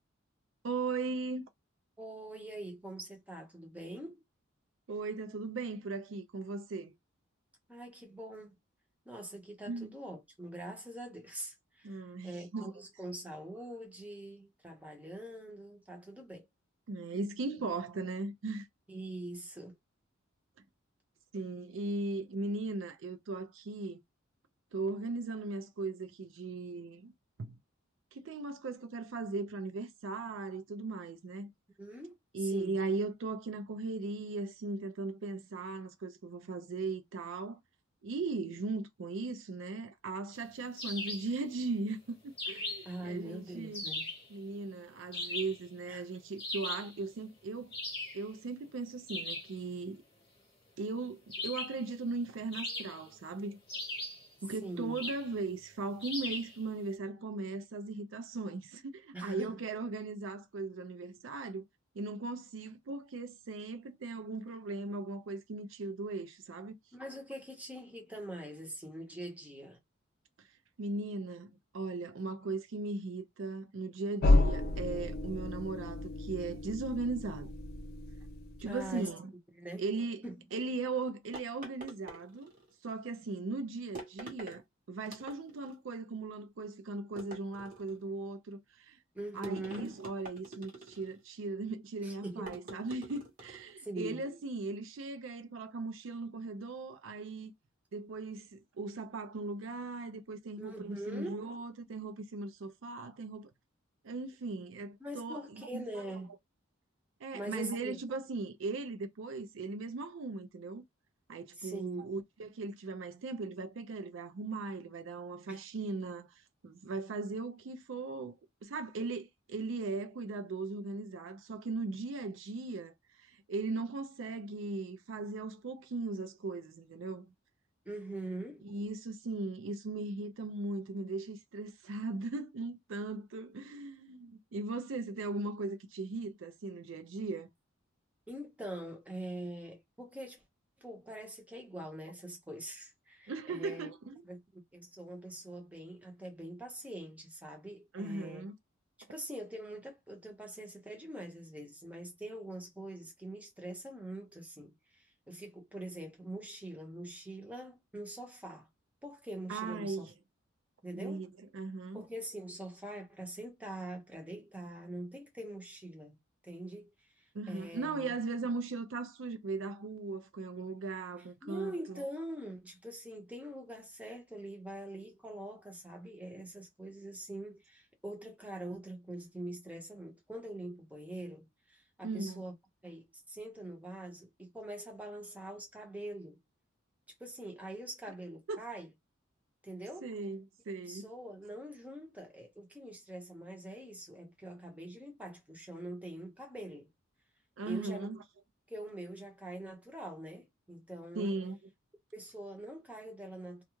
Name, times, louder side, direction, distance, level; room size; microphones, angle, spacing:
voice 1, 0.6-1.5 4.9-6.9 9.7-9.9 11.8-12.7 16.9-18.7 21.3-24.0 24.7-27.1 27.4-27.6 28.1-31.5 32.3-37.6 38.0-42.2 42.5-43.8 44.3-47.7 48.1-50.0 50.8-53.6 54.4-61.6 62.0-66.7 70.4-70.5 70.8-77.5 78.6-79.3 79.8-80.2 80.5-82.5 82.8-84.6 84.9-89.0 89.4-97.5 97.9-103.5 104.0-105.9 107.2-110.8 111.3-118.3 118.6-122.9 123.2-127.3 128.6-137.5 143.3-144.2 147.9-148.5 159.5-160.1 160.9-162.0 167.3-172.0 182.0-182.4 188.5-188.6 190.0-191.1 197.6-198.2 201.2-201.6, right 3 dB, 70° right, 0.4 m, -38 dB
voice 2, 2.0-4.2 7.7-8.6 9.1-12.0 12.2-16.5 18.9-19.8 31.8-32.8 42.8-44.1 45.9-46.1 54.6-55.0 59.1-59.6 66.9-69.8 78.7-79.1 79.5-79.8 80.2-80.4 89.1-89.9 92.0-92.5 93.8-94.2 100.6-101.4 105.0-106.3 107.3-108.0 111.6-112.1 115.5-115.6 127.9-128.6 138.3-140.4 140.8-143.9 144.2-148.4 149.1-158.7 159.0-160.1 160.8-161.2 161.9-166.2 166.4-166.9 167.5-168.1 171.4-182.5 182.8-186.4 187.2-188.9 189.6-190.1 190.9-196.9 197.6-198.1 198.7-201.4 202.1-203.6, right 1 dB, 5° right, 0.8 m, -44 dB
sound 1, 40.8-41.3 42.4-43.0 43.7-44.3 45.1-45.6 46.4-46.9 47.7-48.2 49.1-49.5 51.3-51.8 52.5-53.2 53.7-54.3 54.9-55.3 56.0-56.6, left 2 dB, 30° left, 1.1 m, -39 dB
sound 2, 74.2-78.9, left 2 dB, 50° left, 0.4 m, -31 dB
sound 3, 81.3-82.7 84.0-84.6 85.1-85.7 87.2-88.1 89.4-91.2 92.5-93.7, right 2 dB, 45° right, 1.1 m, -47 dB
2.4 x 2.2 x 2.9 m
head